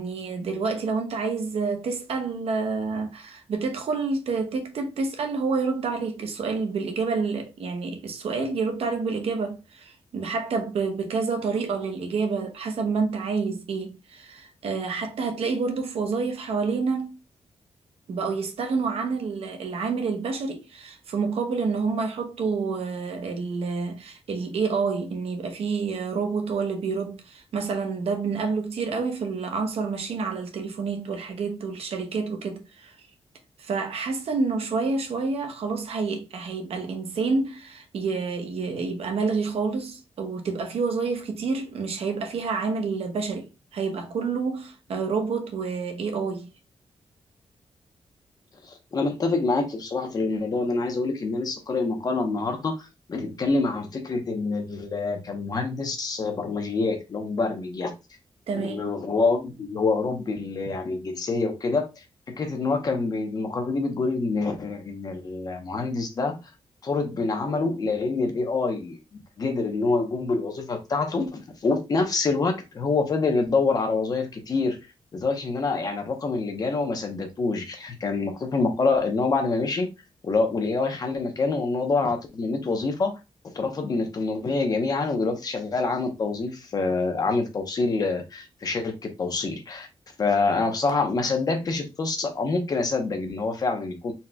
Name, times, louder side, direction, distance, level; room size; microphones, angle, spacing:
voice 1, 0.0-17.2 18.1-32.9 33.6-46.5 58.5-59.0, right 4 dB, 75° right, 0.9 m, -28 dB
voice 2, 48.6-57.9 58.5-66.4 66.8-69.0 69.4-74.8 75.1-79.9 80.2-83.2 83.4-89.9 90.2-94.1, left 3 dB, 40° left, 0.9 m, -26 dB
4.2 x 3.6 x 2.3 m
wide cardioid pair, 175°, 10 cm